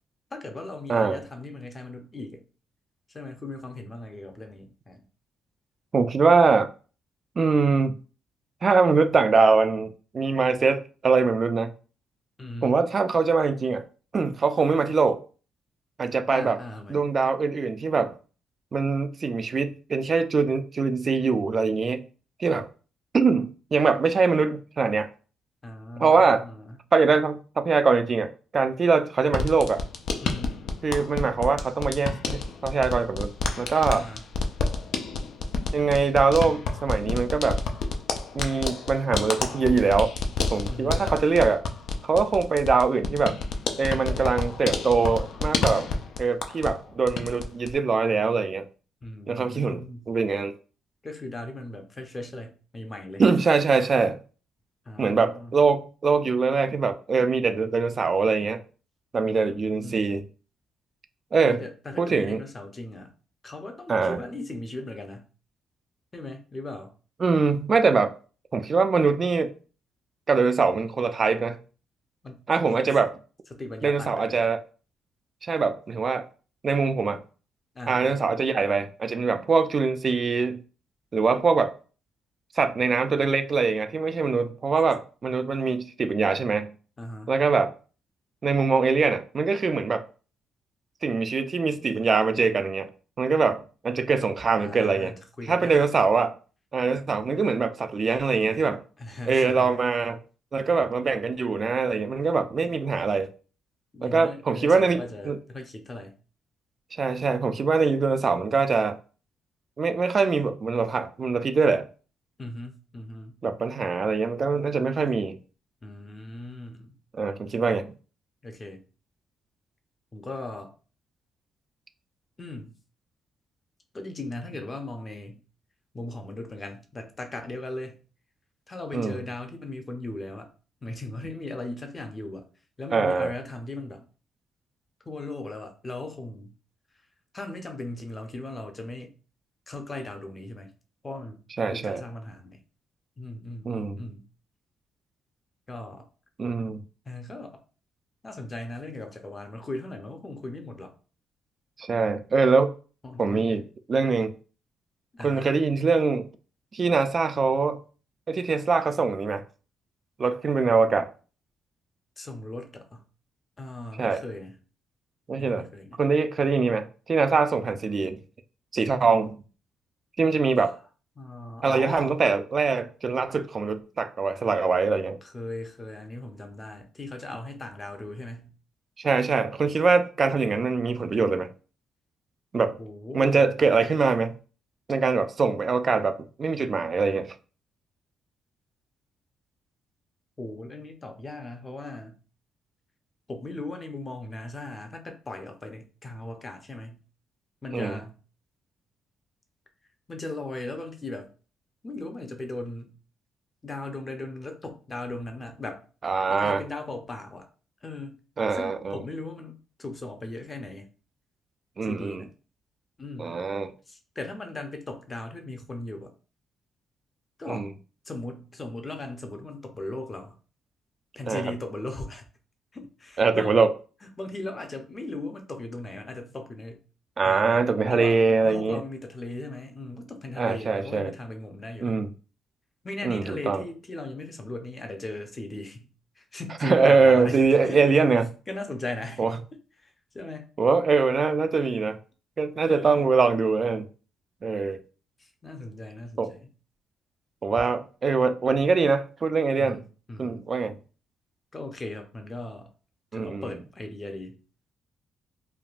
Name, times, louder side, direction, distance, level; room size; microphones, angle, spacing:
voice 1, 0.3-2.4 3.1-5.1 12.4-12.8 16.3-17.1 25.6-26.8 30.2-30.6 33.9-34.3 40.7-41.1 49.0-50.1 51.0-53.2 54.8-55.6 59.3-60.0 61.4-63.1 63.4-65.3 66.1-66.9 72.2-72.8 73.5-74.5 77.7-78.3 87.0-87.3 94.5-95.9 99.0-99.8 103.9-106.1 112.4-113.4 115.8-116.9 118.4-118.8 120.1-120.7 122.4-122.7 123.9-125.4 125.9-128.0 128.7-130.5 130.8-132.5 132.8-134.1 135.1-136.5 137.3-139.1 139.7-140.7 141.0-141.4 141.7-142.6 143.2-144.3 145.7-146.0 147.1-147.6 148.2-150.9 153.0-153.7 155.1-155.5 162.2-163.0 163.6-164.6 165.4-166.0 170.6-170.7 171.2-172.2 175.2-178.5 182.8-183.5 190.4-192.2 193.3-197.0 197.6-198.2 200.1-201.3 201.8-202.9 203.6-205.8 206.3-207.5 207.8-208.2 208.5-210.9 211.8-212.3 213.0-213.4 213.9-216.1 217.4-217.7 218.1-220.4 221.1-222.3 222.7-223.6 224.0-226.8 227.2-227.6 227.9-228.2 228.4-232.0 232.8-235.9 236.2-237.8 238.5-239.3 239.8-240.5 242.6-243.1 245.2-246.5 249.6-250.5 251.5-252.7 253.1-254.4, left 2 dB, 25° left, 0.6 m, -38 dB
voice 2, 5.9-6.7 7.4-8.0 8.6-11.7 12.6-13.8 14.1-15.2 16.0-16.6 16.9-18.1 18.7-22.0 22.4-22.7 23.1-25.1 26.0-26.4 26.9-29.8 30.8-33.3 33.6-34.0 35.7-37.6 38.3-40.1 40.5-41.7 42.0-43.4 43.8-45.9 46.2-48.6 49.3-50.5 53.2-54.2 55.0-58.6 59.1-60.2 61.3-61.6 62.0-62.4 63.9-64.2 67.2-68.2 68.5-69.5 70.3-71.6 72.5-73.1 73.8-74.6 75.4-76.3 76.6-77.2 77.9-80.6 81.1-81.7 82.6-86.7 87.3-87.7 88.4-90.1 91.0-92.9 93.2-95.1 95.5-96.3 96.7-98.8 99.3-100.2 100.5-103.3 104.0-105.4 106.9-109.0 109.8-111.9 113.4-115.4 117.1-117.9 128.9-129.2 132.9-133.3 141.6-142.0 143.7-143.9 146.4-146.8 151.8-152.7 153.2-153.6 153.9-154.3 155.2-156.3 156.7-157.8 158.3-159.4 160.2-161.1 164.0-164.2 165.3-165.7 166.0-168.2 168.7-169.3 170.2-170.8 171.6-175.2 179.0-181.5 182.5-182.8 183.1-184.4 184.9-187.3 197.7-198.0 206.0-206.6 208.4-209.0 211.8-212.2 213.2-213.7 217.5-217.7 221.3-221.4 223.2-223.7 227.2-228.8 230.4-231.1 231.8-232.1 233.0-233.6 236.6-238.3 239.2-239.3 240.6-242.0 242.4-243.9 244.4-244.8 246.2-246.3 247.4-249.8 250.2-250.8 253.1-253.4, right 4 dB, 40° right, 0.3 m, -23 dB
sound 1, 29.3-46.8 47.1-47.7, left 4 dB, 70° left, 0.4 m, -29 dB
3.3 x 2.2 x 2.4 m
cardioid pair, 90°, 0 cm